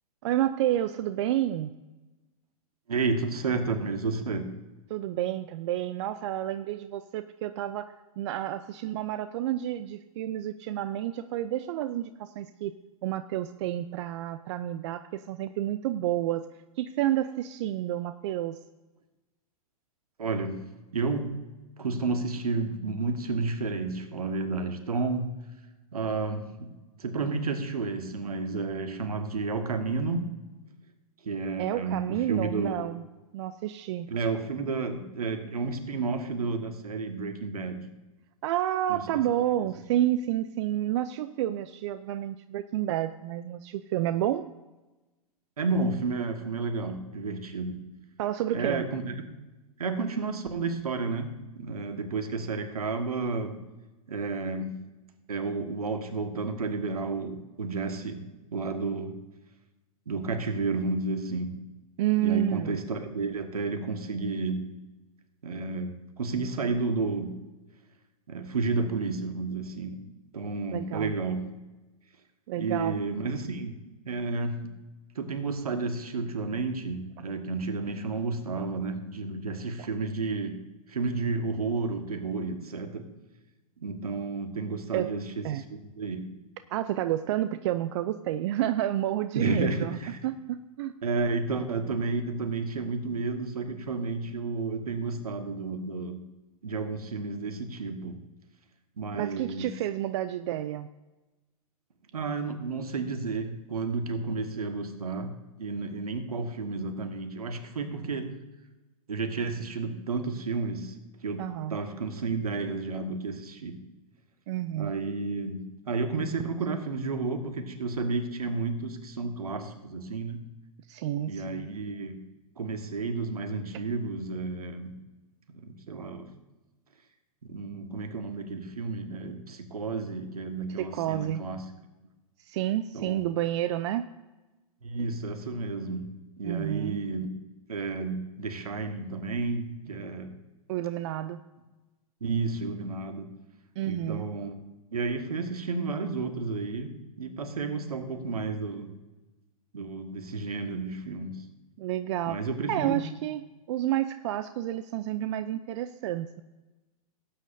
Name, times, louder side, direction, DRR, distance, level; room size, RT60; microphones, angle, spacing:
voice 1, 0.2-1.7 4.9-12.7 13.0-16.5 16.8-18.6 31.6-33.0 33.3-34.1 38.4-44.5 48.2-48.8 62.0-62.8 70.7-71.1 72.5-73.0 84.9-85.1 85.4-85.6 86.7-90.9 99.2-100.9 111.4-111.8 114.5-114.9 120.9-121.7 130.8-131.4 132.4-134.1 136.4-137.0 140.7-141.4 143.8-144.2 151.8-152.4 152.7-153.4 153.7-156.4, right 13 dB, 50° right, 12 dB, 0.5 m, -30 dB
voice 2, 2.9-4.5 20.2-20.6 20.9-21.3 21.8-25.3 25.9-26.7 27.0-30.3 31.2-32.8 34.1-37.9 38.9-39.7 45.6-47.8 48.5-49.3 49.8-53.6 54.1-54.8 55.3-59.2 60.1-61.5 62.2-64.7 65.4-67.4 68.3-70.0 70.3-71.5 72.6-73.8 74.0-74.7 75.1-80.6 80.9-83.1 83.8-86.2 89.3-90.2 91.0-96.2 96.6-98.2 99.0-99.7 102.1-108.3 109.1-110.9 111.2-113.8 114.7-120.5 121.3-122.2 122.6-125.0 125.5-126.3 127.5-131.6 132.9-133.3 134.8-137.3 137.7-140.3 142.2-143.3 143.8-144.5 144.9-146.9 147.2-148.9 149.7-151.4 152.3-153.0, right 3 dB, 80° right, 7 dB, 1.5 m, -31 dB
18.0 x 9.0 x 2.7 m, 1.1 s
hypercardioid pair, 110°, 19 cm